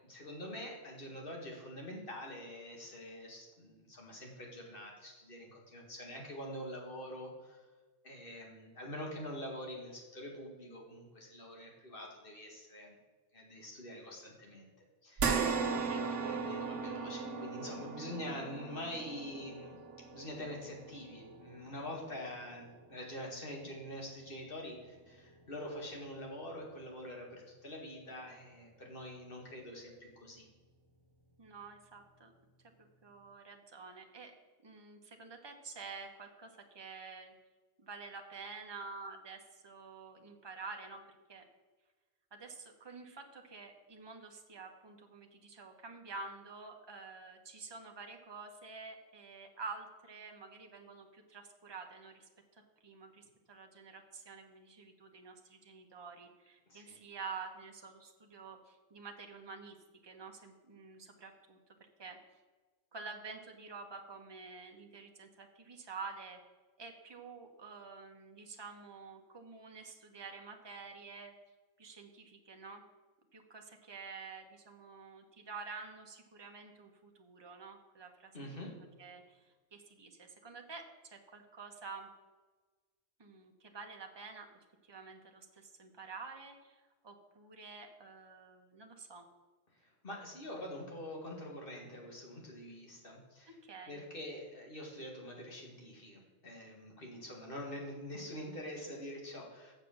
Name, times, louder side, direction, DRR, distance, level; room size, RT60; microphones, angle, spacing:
voice 1, 0.0-7.6 8.0-13.0 13.3-14.7 15.0-15.4 15.7-19.7 20.1-30.5 56.7-57.0 78.3-78.7 89.7-93.6 93.9-99.7, left 1 dB, 45° left, 0 dB, 2.3 m, -45 dB
sound 1, 15.2-23.8 24.2-24.3 25.8-25.9, right 5 dB, 75° right, 1.3 m, -38 dB
voice 2, 31.4-32.3 32.8-34.3 34.6-37.3 37.8-41.0 41.3-41.4 42.3-59.7 60.0-62.2 62.9-66.4 66.8-71.3 71.8-72.8 73.3-78.3 79.0-79.4 79.7-82.1 83.2-84.5 84.8-89.3 93.5-94.0, right 4 dB, 20° right, 3 dB, 1.0 m, -49 dB
7.5 x 6.7 x 6.5 m, 1.3 s
omnidirectional pair, 1.3 m